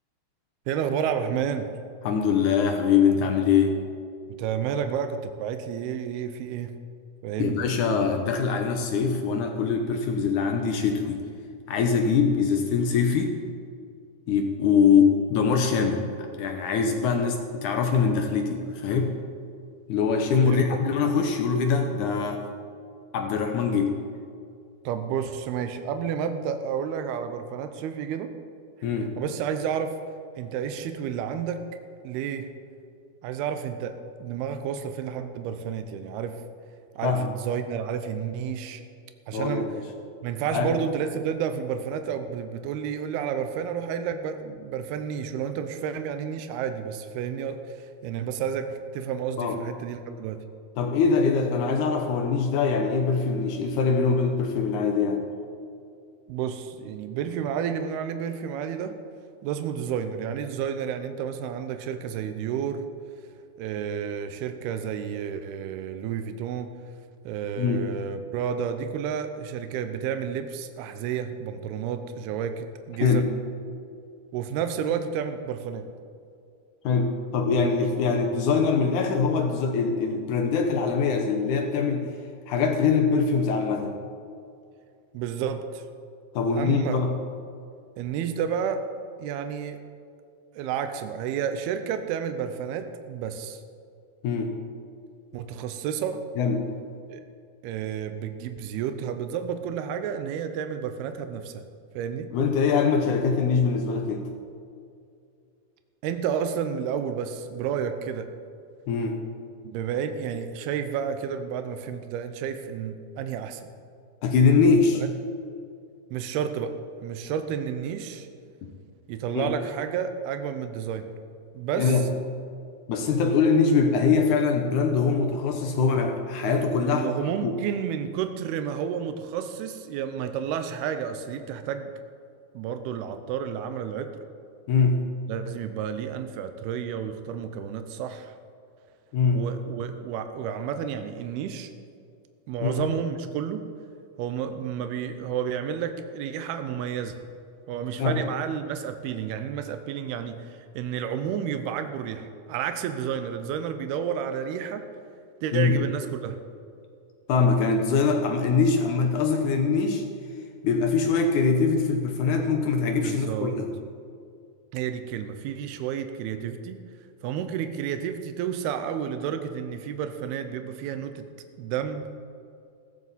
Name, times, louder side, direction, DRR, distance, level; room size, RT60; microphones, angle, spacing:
voice 1, 0.7-1.7 4.4-6.8 7.2-7.6 20.4-20.8 24.9-28.3 29.2-29.9 30.4-31.6 32.0-32.5 33.2-36.4 37.0-38.8 39.3-39.7 40.2-50.4 56.3-59.0 59.4-62.9 63.6-66.8 67.2-73.3 74.3-75.9 85.1-85.9 86.6-87.0 88.0-88.8 89.2-89.8 90.6-93.6 95.3-96.3 97.1-97.2 97.6-101.6 102.0-102.3 106.0-108.3 109.6-113.7 114.9-115.1 116.1-116.8 117.0-118.3 119.1-121.1 121.5-122.0 126.9-131.9 132.5-134.1 135.3-138.4 139.3-141.7 142.5-143.6 144.2-147.2 147.7-154.9 155.4-156.4 162.9-163.6 164.7-166.8 167.2-171.3 171.6-172.2, right 8 dB, 85° right, 9 dB, 2.6 m, -31 dB
voice 2, 2.0-3.8 7.4-11.2 11.7-13.3 14.3-16.1 16.4-19.1 19.9-22.4 23.1-24.0 28.8-29.1 37.0-37.3 39.3-39.7 40.5-40.8 49.4-49.6 50.8-55.2 67.6-67.8 73.0-73.3 76.8-82.1 82.5-83.9 86.3-87.1 94.2-94.6 96.4-96.7 102.3-104.2 108.9-109.2 114.2-115.0 119.3-119.5 121.8-122.1 122.9-127.5 134.7-135.0 139.1-139.4 142.6-142.9 148.0-148.2 155.5-155.8 157.3-160.0 160.6-163.7, left 5 dB, 75° left, 4 dB, 1.9 m, -23 dB
14.5 x 14.0 x 4.1 m, 2.4 s
omnidirectional pair, 4.5 m